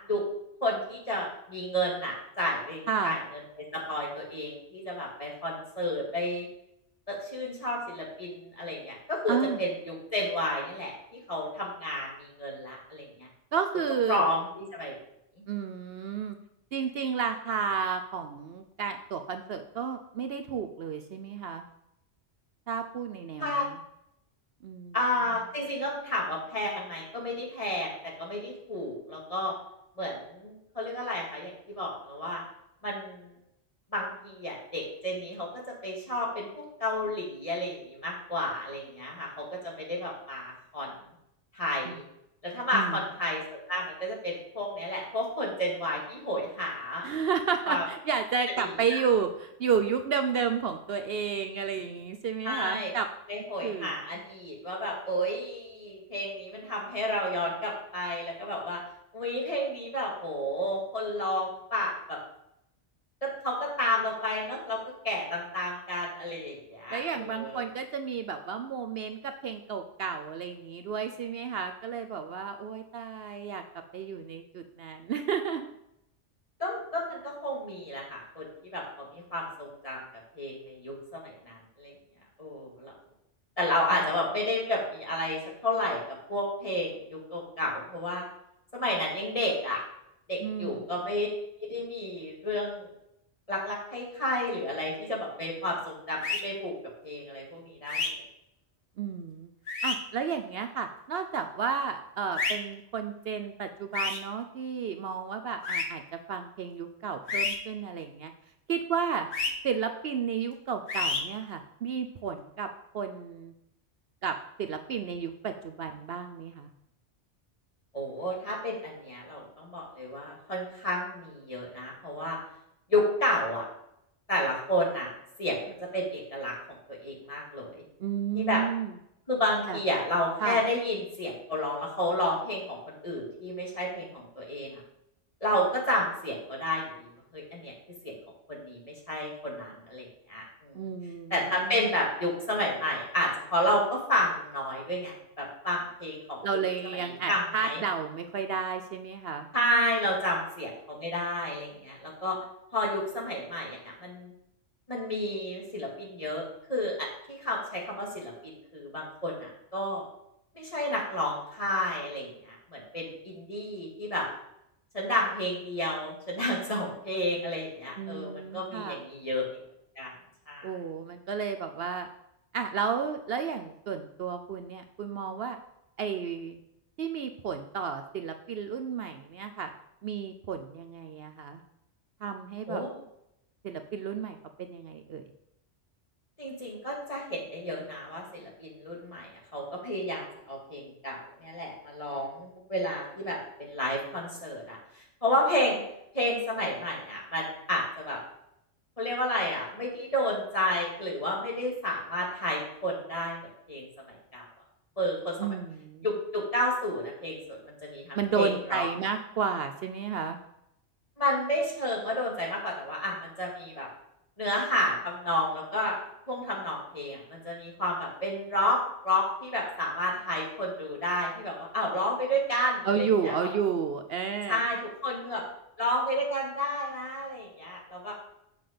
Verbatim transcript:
ยุคคนที่จะมีเงินน่ะ จ่ายไป ค่จ่ายะ เงินไปสปอยล์ตัวเอง ที่จะแบบไปคอนเสิร์ต ไป แบบ ชื่นชอบศิลปิน อะไรอย่างเงี้ย ก็คือจะเปอา ็นยุค Gen Y นี่แหละ ที่เขาทำงานมีเงินแล้ว อะไรอย่างเงี้ย ก็คเขือ ก็พร้อมที่จะไป อืม จริง ๆ ราคาของการ ตั๋วคอนเสิร์ตก็ไม่ได้ถูกเลยใช่ไหมคะ? ถ้าพูดในแนวค่นี้ ะ อือ่า ม จริง ๆ ก็ถามว่าแพงไหม ก็ไม่ได้แพง แต่ก็ไม่ได้ถูก แล้วก็เหมือน เขาเรียกว่าอะไรอะคะ อย่างที่บอกเนาะว่า มัน บางทีอะเด็ก Gen นี้เขาก็จะไปชอบเป็นพวกเกาหลี อะไรอย่างงี้มากกว่า อะไรอย่างเงี้ยค่ะ เขาก็จะไม่ได้แบบมาคอนไทย อืม แล้วถ้าอมืาคอนม ไทย ส่วนมากมันก็จะเป็นพวกเนี้ยแหละ พวกคน Gen Y ที่โหยหาความ อยากจะกลับไปอยู่ อยู่ยุคเดิม ๆ ของตัวเอง อะไรอย่างงี้ใช่ไหมใช่ คะ? กลับไปโหยหาอดีตว่าแบบ โอ๊ย เพลงนี้มันทำให้เราย้อนกลับไป แล้วก็แบบว่า อุ๊ย เพลงนี้แบบ โอ้โฮ คนร้องปากแบบ ก็ เขาก็ตามเราไปเนาะ เราก็แก่ตาม ๆ กัน อะไรอย่างเงี้ย แล้วอย่าเงบางคนออ ก็จะมีแบบว่าโมเมนต์กับเพลงเก่า ๆ อะไรอย่างงี้ด้วยใช่ไหมคะ? ก็เลยแบบว่า โอ๊ย ตาย อยากกลับไปอยู่ในจุดนั้น ก็ ก็มันก็คงมีแหละค่ะ คนที่แบบเขามีความทรงจำกับเพลงในยุคสมัยนั้น อะไรอย่างเงี้ย เออ เรา แต่เราอาจจะแบบไม่ได้แบบมีอะไรสักเท่าไรกับพวกเพลงยุคเก่า ๆ เพราะว่าสมัยนั้นยังเด็กอะ เด็กอยู่ อืม ก็ไม่ ไม่ได้มีเรื่องรัก ๆ ใคร่ ๆ หรืออะไรที่จะแบบเป็นความทรงจำที่ไปผูกกับเพลง อะไรพวกนี้ได้เลย อืม อะ แล้วอย่างเงี้ยค่ะ นอกจากว่า เอ่อ เป็นคน Gen ปัจจุบันเนาะ ที่มองว่าแบบ อา อาจจะฟังเพลงยุคเก่าเพิ่มขึ้น อะไรอย่างเงี้ย คิดว่าศิลปินในยุคเก่า ๆ เนี่ยค่ะ มีผลกับคน กับศิลปินในยุคปัจจุบันบ้างไหมคะ? โอ้โฮ ถ้าเป็นอันเนี้ยเราต้องบอกเลยว่า ค่อนข้างมีเยอะนะ เพราะว่ายุคเก่าอะ แต่ละคนน่ะเสียงจะเป็นเอกลักษณ์ของตัวเองมากเลย อืที่แบบ ม คือบางคค่ะ ีอะเราคแค่่ะ ได้ยินเสียงเขาร้อง แล้วเขาร้องเพลงของคนอื่นที่ไม่ใช่เพลงของตัวเองอะ เราก็จำเสียงเขาได้อยู่ดีว่า เฮ้ย อันเนี้ยคือเสียงของคนนี้ ไม่ใช่คนนั้น อะไรอย่างเงี้ย อือ อืแต่ถ้าเป็นม แบบยุคสมัยใหม่ อาจจะเพราะเราก็ฟังน้อยด้วยไง แบบฟังเพลงของเราเลยยยุคสมัยังนี้ฟอาจังคไหม? าดเดาไม่ค่อยได้ใช่ไหมคะ? ใช่ เราจำเสียงเขาไม่ได้ อะไรอย่างเงี้ย แล้วก็พอยุคสมัยใหม่อะค่ะ มัน มันมีศิลปินเยอะ คืออะ ที่เขาใช้คำว่าศิลปิน คือบางคนน่ะก็ไม่ใช่นักร้องค่าย อะไรอย่างเงี้ย เหมือนเป็น Indie ที่แบบฉันดังเพลงเดียว ฉัน ดังสอง เพลง อะไรอย่างเงี้ย อืเออ มันม คก็มี่อย่างะ งี้เยอะอีกเหมือนกัน ใชโอ้โฮ ่ มันก็เลยแบบว่า อะ แล้ว แล้วอย่างส่วนตัวคุณเนี่ย คุณมองว่า ไอ้ที่มีผลต่อศิลปินรุ่นใหม่เนี่ยค่ะ มีผลยังไงอะคะ? ทำให้โอแบบ้ ศิลปินรุ่นใหม่เขาเป็นยังไงเอ่ย? จริง ๆ ก็จะเห็นได้เยอะนะว่า ศิลปินรุ่นใหม่อะ เขาก็พยายามจะเอาเพลงเก่าเนี่ยแหละมาร้องเวลาที่แบบเป็นไลฟ์คอนเสิร์ตอะ เพราะว่าเพลง เพลงสมัยใหม่อะ มันอาจจะแบบ เขาเรียกว่าอะไรอะ ไม่ได้โดนใจ หรือว่าไม่ได้สามารถ hype คนได้เหมือนเพลงสมัยเก่าอะ เออ คนอืสมัย ยุค ม ยุค เก้าศูนย์ อะ เพลงสดมันจะมีทั้งเพลงมันโดนใจร็อก มากกว่าใช่ไหมคะ? มันไม่เชิงว่าโดนใจมากกว่า แต่ว่า อะ มันจะมีแบบเนื้อหาทำนอง แล้วก็ท่วงทำนองเพลงอะ มันจะมีความแบบเป็นร็อก ร็อกที่แบบสามารถ hype คนดูได้ ที่แบบว่า อ้าว ร้องไปด้วยกัน เออาะไรอยอ่างเงี้ย แบบ ยู่ ๆ เอใช่ อ ทุกคนแบบร้องไปด้วยกันได้นะ อะไรอย่างเงี้ย แล้วแบบ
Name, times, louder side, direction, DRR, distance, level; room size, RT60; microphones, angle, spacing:
voice 1, 0.6-3.2 3.7-6.5 7.1-10.9 11.3-13.3 14.1-14.9 23.4-23.6 24.9-29.5 30.0-32.4 32.8-33.3 33.9-40.9 41.5-42.0 42.4-47.1 47.7-47.9 48.6-49.0 52.4-52.9 53.3-58.8 59.1-62.2 63.2-67.6 76.6-80.0 80.4-81.9 82.4-82.9 83.6-88.2 88.7-89.8 90.3-91.3 91.6-92.9 93.5-96.8 97.0-98.2 117.9-122.4 122.9-123.7 124.3-125.1 125.4-126.5 126.9-127.8 128.3-128.6 129.3-134.8 135.4-137.7 138.0-138.1 138.5-140.9 141.3-146.4 147.1-147.8 149.5-152.4 152.7-154.3 154.9-160.0 160.5-164.3 164.9-169.5 170.0-170.1 170.5-170.7 182.7-183.0 186.4-195.8 196.1-198.2 199.0-203.4 203.7-204.5 205.0-205.5 206.0-208.9 211.2-213.9 214.4-216.0 216.3-223.3 224.5-225.4 225.8-228.1, left 1 dB, 30° left, -3 dB, 2.1 m, -31 dB
voice 2, 2.9-3.2 9.3-9.6 13.5-14.2 15.5-16.4 16.7-21.6 22.7-23.8 24.6-25.0 41.9-42.0 42.7-43.0 47.0-53.1 53.6-53.9 66.9-73.6 73.9-75.7 83.9-84.0 90.4-90.9 99.0-99.5 99.8-106.0 106.3-108.3 108.7-109.3 109.6-112.7 112.9-113.5 114.2-116.7 128.0-128.9 129.7-129.8 130.4-130.6 140.7-141.8 146.4-149.5 168.0-169.0 170.6-172.1 172.5-175.6 176.0-176.6 177.0-179.7 180.0-181.6 182.2-182.8 183.6-185.3 205.4-206.1 208.1-210.4 222.8-224.6, right 6 dB, 65° right, 8 dB, 0.8 m, -32 dB
sound 1, 96.2-96.4 97.9-98.1 99.7-100.0 102.4-102.5 103.9-104.2 105.6-105.8 107.3-107.6 109.3-109.5 110.9-111.2, left 4 dB, 70° left, 1.3 m, -28 dB
7.7 x 5.7 x 5.0 m, 0.79 s
omnidirectional pair, 1.2 m